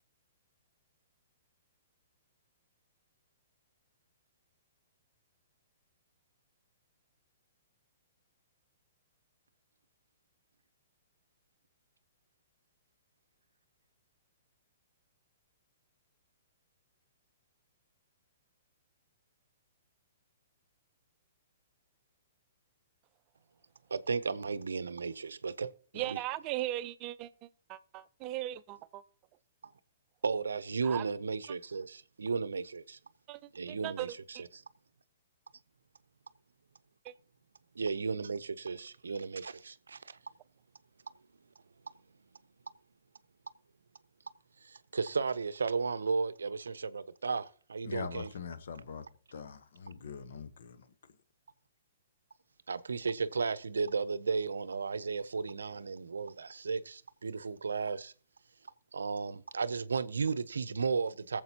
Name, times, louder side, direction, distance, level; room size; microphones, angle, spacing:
voice 1, 23.9-26.2 30.2-33.0 33.5-34.6 37.8-40.2 44.6-48.3 52.7-58.1 58.9-61.4, right 4 dB, 80° right, 0.6 m, -34 dB
voice 2, 25.9-27.3 27.7-29.0 30.8-31.0 33.3-33.4 33.7-34.2 37.1-37.2, right 15 dB, 35° right, 0.5 m, -37 dB
voice 3, 47.8-49.1 49.3-50.9, left 6 dB, 65° left, 1.0 m, -43 dB
21.5 x 7.5 x 2.8 m
figure-of-eight pair, 120°, 0 cm